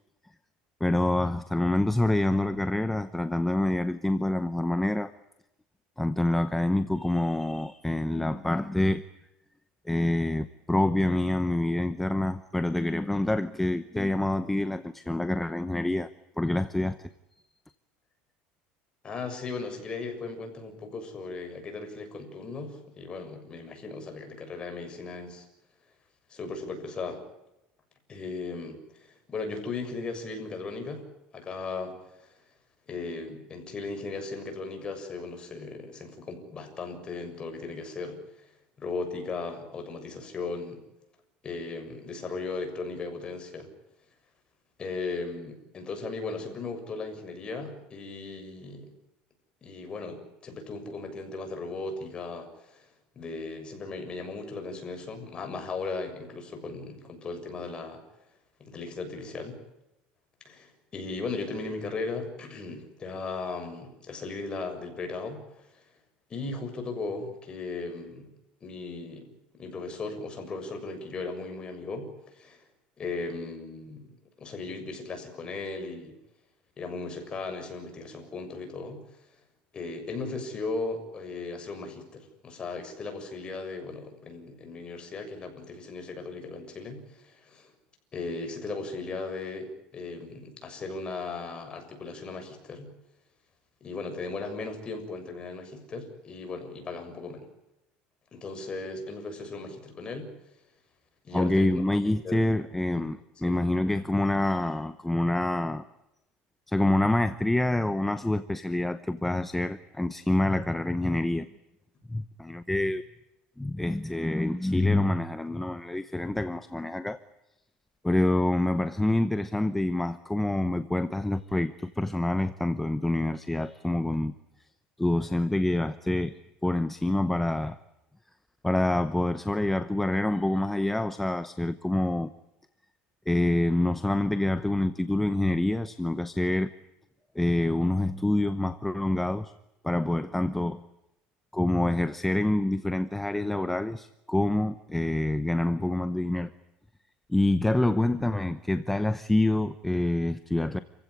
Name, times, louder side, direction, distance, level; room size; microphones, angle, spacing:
voice 1, 0.8-5.1 6.0-9.0 9.9-16.1 16.4-17.0 101.3-105.8 106.7-111.5 112.1-113.0 113.6-117.2 118.0-124.3 125.0-126.3 126.6-127.8 128.6-132.3 133.3-136.7 137.3-139.5 139.8-140.8 141.5-146.5 147.3-150.8, left 1 dB, 5° left, 0.9 m, -26 dB
voice 2, 19.0-25.5 26.3-27.2 28.1-31.1 31.3-32.3 32.9-38.5 38.8-40.8 41.4-43.7 44.8-48.9 49.6-52.9 53.1-58.0 58.6-59.6 60.5-65.8 66.3-68.3 68.6-72.6 73.0-74.1 74.4-76.2 76.8-79.0 79.7-87.7 88.1-92.9 93.8-97.5 98.3-100.3 101.2-101.8 102.2-102.5 102.9-103.1 103.4-103.6, left 3 dB, 25° left, 6.9 m, -37 dB
28.5 x 16.0 x 9.9 m
cardioid pair, 135°, 3 cm